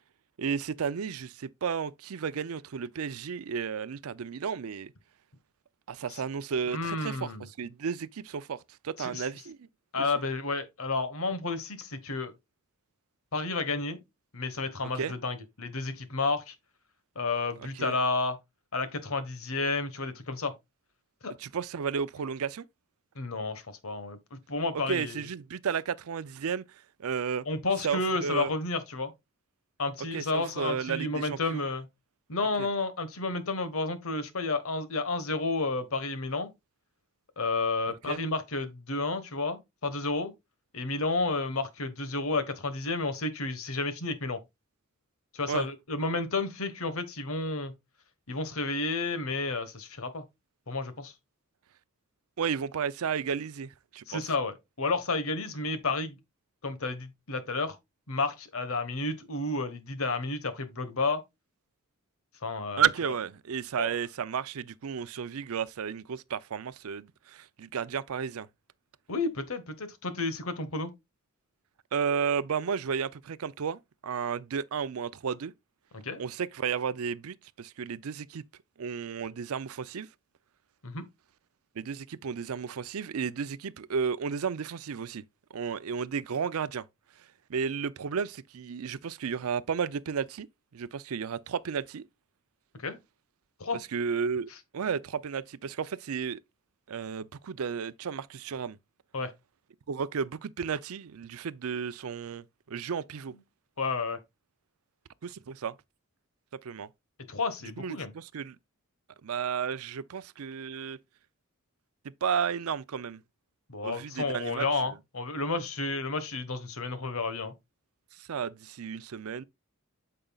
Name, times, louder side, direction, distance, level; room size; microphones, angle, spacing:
voice 1, 0.4-4.9 5.9-7.3 7.6-9.6 15.0-15.1 17.7-18.0 21.4-22.7 24.9-26.6 27.0-27.4 27.8-28.5 30.1-31.6 32.6-32.7 38.1-38.2 45.5-45.7 52.4-54.3 62.8-68.5 71.9-75.5 76.2-78.4 78.8-80.1 81.8-85.2 85.5-86.8 87.5-90.5 90.7-92.0 93.9-96.4 96.9-98.8 99.9-103.3 105.2-105.7 106.6-106.9 107.8-108.6 109.2-111.0 112.2-113.2 113.8-114.7 118.2-119.4, right 6 dB, 75° right, 0.5 m, -33 dB
voice 2, 6.7-7.5 9.0-9.3 9.9-12.3 13.3-14.0 14.3-16.5 17.1-18.4 18.7-20.5 21.2-21.3 23.1-25.2 27.5-29.1 29.8-31.9 32.3-36.5 37.4-40.3 40.7-44.4 45.3-47.7 48.3-50.2 50.7-51.1 54.1-56.2 56.6-57.8 58.1-61.2 62.4-62.9 63.8-63.9 69.1-70.9 75.9-76.2 80.8-81.0 92.7-93.0 93.6-93.8 99.1-99.3 103.8-104.2 107.3-108.1 113.7-117.5, left 3 dB, 70° left, 1.3 m, -31 dB
8.8 x 6.7 x 2.3 m
head